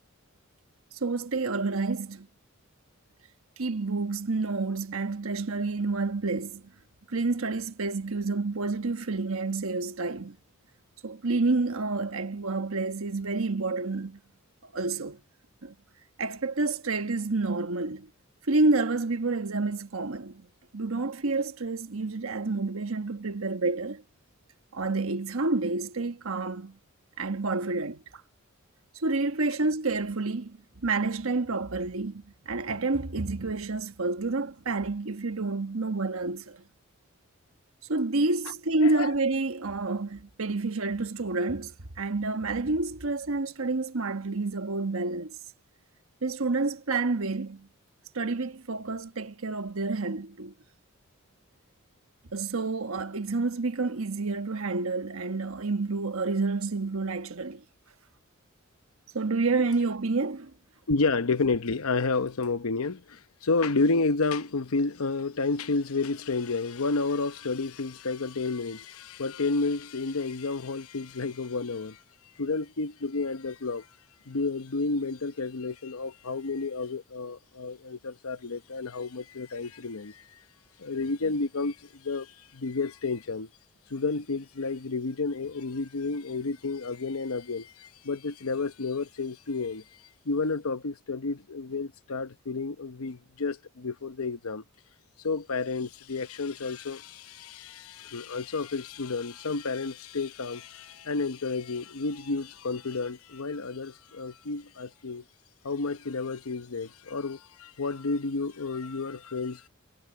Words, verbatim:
So stay organized. Keep books, notes, and stationery in one place. Clean study space gives a positive feeling and saves time. So cleaning uh, at workplace is very important also. Expected state is normal. Feeling nervous before exam is common. Do not fear stress, use it as motivation to prepare better. On the exam day, stay calm and confident. So read questions carefully, manage time properly, and attempt easy questions first. Do not panic if you don't know one answer. So these things are very uh, beneficial to students, and uh, managing stress and studying smartly is about balance. When students plan well, study with focus, take care of their health too. So uh, exams become easier to handle and uh, improve uh, results improve naturally. So do you have any opinion? Yeah, definitely. I have some opinion. So during exam, uh, feel, uh, time feels very strange. Uh, One hour of study feels like a ten minutes, but ten minutes in the exam hall feels like a one hour. Students keep looking at the clock, do, doing mental calculation of how many of, uh, uh, answers are left and how much uh, time remains. Revision becomes the biggest tension. Student feels like revision, reviewing everything again and again, but the syllabus never seems to end. Even a topic studied will start feeling weak just before the exam. So parents' reactions also also affect students. Some parents stay calm and encouraging, which gives confidence, while others uh, keep asking how much syllabus is left or what did you uh, your friends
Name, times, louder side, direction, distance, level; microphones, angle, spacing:
voice 1, 1.0-2.3 3.6-6.7 7.1-10.4 11.0-14.2 14.7-15.2 15.6-15.7 16.2-18.1 18.5-20.5 20.7-24.0 24.7-26.8 27.2-28.0 28.9-36.6 37.9-45.4 46.2-47.7 48.1-50.5 52.3-57.6 59.1-60.5, right 3 dB, 75° right, 1.2 m, -29 dB
voice 2, 60.9-72.0 72.4-73.9 74.3-80.2 80.8-83.5 83.9-89.8 90.2-94.6 95.2-105.2 105.6-109.7, left 3 dB, 85° left, 0.9 m, -31 dB
head